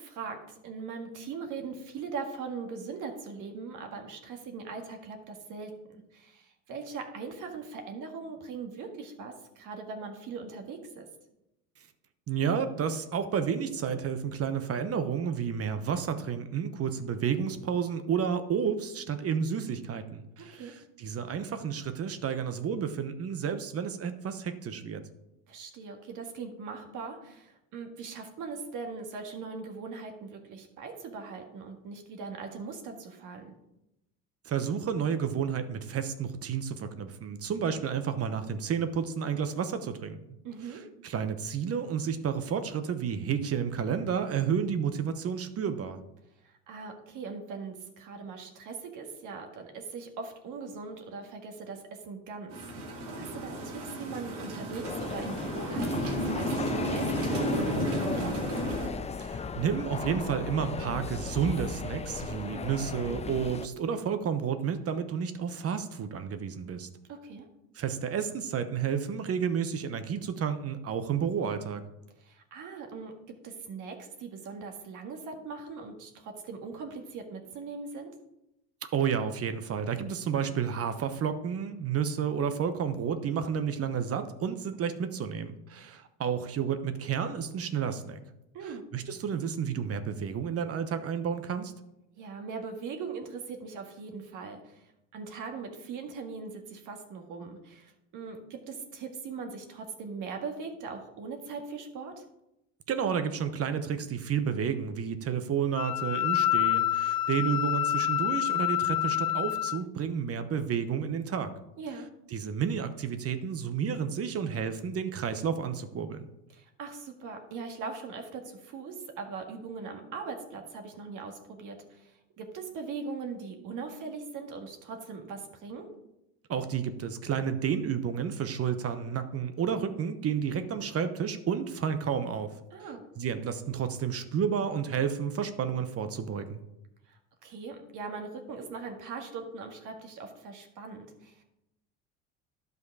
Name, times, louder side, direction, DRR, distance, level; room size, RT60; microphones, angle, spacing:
voice 1, 0.0-11.1 20.4-20.7 25.5-33.5 40.4-40.8 46.4-58.4 67.1-67.5 72.2-73.1 73.4-78.1 88.5-88.8 92.2-102.2 111.8-112.1 116.5-125.9 132.7-133.0 137.1-141.4, right 4 dB, 55° right, 4 dB, 1.9 m, -40 dB
voice 2, 12.3-25.0 34.4-40.2 40.7-46.0 59.2-66.9 67.7-71.8 78.9-88.2 88.6-91.7 102.9-111.5 112.3-116.3 126.5-132.5 133.2-136.6, right 7 dB, 40° right, 10 dB, 1.0 m, -31 dB
sound 1, 52.5-58.9, right 1 dB, 85° right, 2.6 m, -32 dB
sound 2, 54.8-63.7, left 5 dB, 20° left, 0.5 m, -36 dB
Wind instrument woodwind instrument, 105.7-109.8, left 13 dB, 50° left, 1.1 m, -27 dB
11.5 x 5.4 x 4.8 m, 0.87 s
hypercardioid pair, 80°, 37 cm